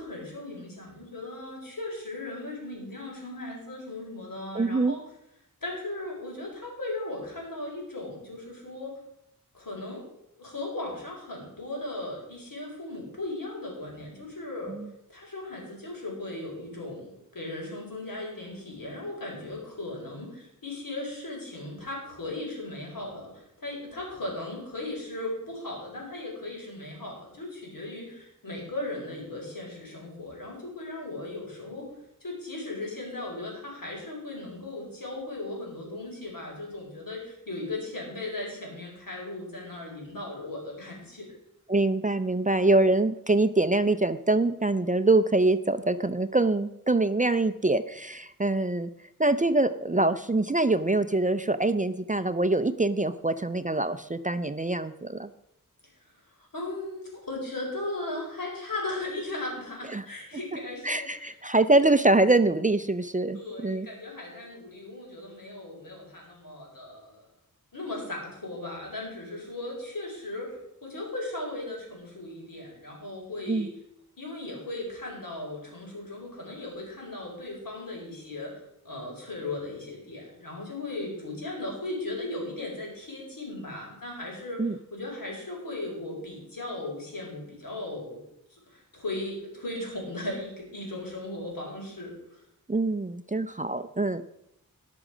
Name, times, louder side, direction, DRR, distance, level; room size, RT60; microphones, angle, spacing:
voice 1, 0.0-5.0 5.6-8.9 9.5-10.0 10.4-14.8 15.1-31.9 32.2-41.3 55.8-56.1 56.4-61.3 63.3-67.3 67.7-73.7 74.2-88.2 88.5-92.4, left 2 dB, 70° left, -1 dB, 4.7 m, -37 dB
voice 2, 4.5-5.0 14.7-14.9 41.7-48.9 49.2-55.3 59.9-60.0 60.8-63.9 73.5-73.7 84.6-84.8 92.7-94.2, right 2 dB, 25° right, 11 dB, 0.5 m, -24 dB
18.5 x 6.2 x 5.0 m, 0.78 s
wide cardioid pair, 75°, 35 cm